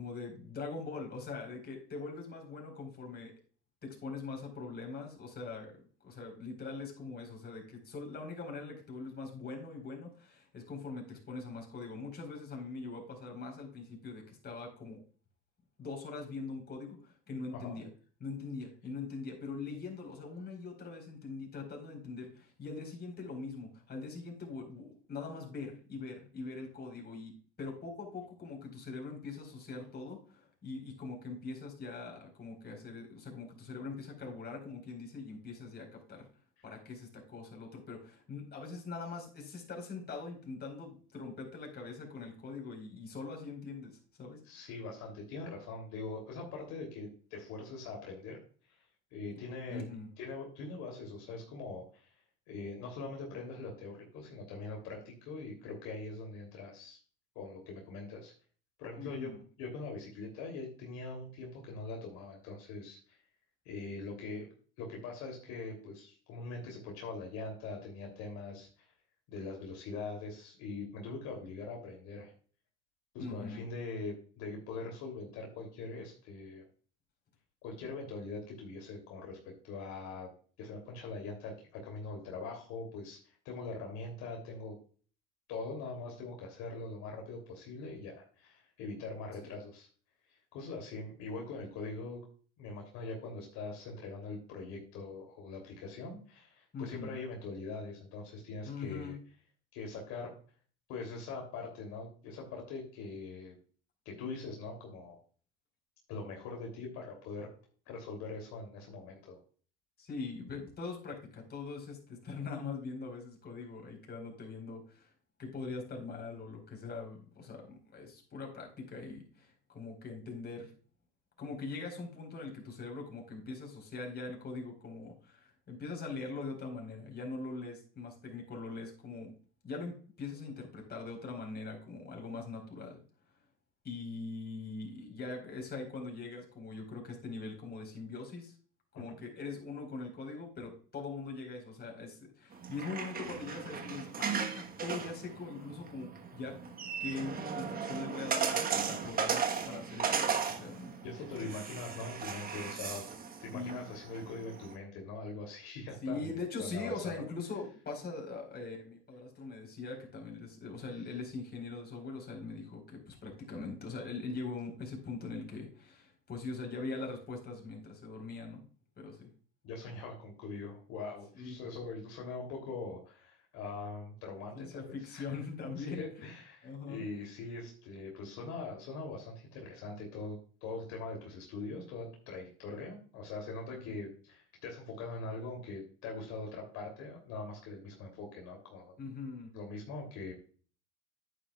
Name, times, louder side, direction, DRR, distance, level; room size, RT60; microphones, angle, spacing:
voice 1, 0.0-3.3 3.8-5.8 6.0-15.0 15.8-17.9 18.2-36.3 36.6-44.4 49.7-50.1 59.0-59.4 73.2-73.7 96.7-97.1 98.6-99.2 110.0-115.1 115.4-120.7 121.4-129.3 129.6-133.0 133.8-138.5 138.9-146.5 147.0-150.9 151.4-151.5 153.5-153.9 156.0-168.6 169.0-169.3 171.3-171.6 174.5-176.1 176.6-177.1 183.8-183.9 189.0-189.5, left 4 dB, 35° left, 2 dB, 4.4 m, -42 dB
voice 2, 44.4-48.4 49.1-49.8 50.2-52.1 52.5-57.0 57.3-58.3 58.8-59.3 59.6-63.2 63.6-64.5 64.8-68.9 69.3-72.3 73.1-76.6 77.6-80.3 80.6-83.2 83.4-84.8 85.5-89.9 90.5-92.2 92.6-99.1 99.7-100.3 100.9-103.6 104.0-105.2 106.1-107.5 107.9-109.4 151.0-153.0 153.4-157.2 169.6-175.2 175.8-188.9 189.5-190.3, left 3 dB, 65° left, 1 dB, 3.0 m, -42 dB
sound 1, 142.5-154.7, right 6 dB, 30° right, 1.3 m, -36 dB
10.5 x 9.3 x 2.3 m, 0.41 s
supercardioid pair, 100°, 30 cm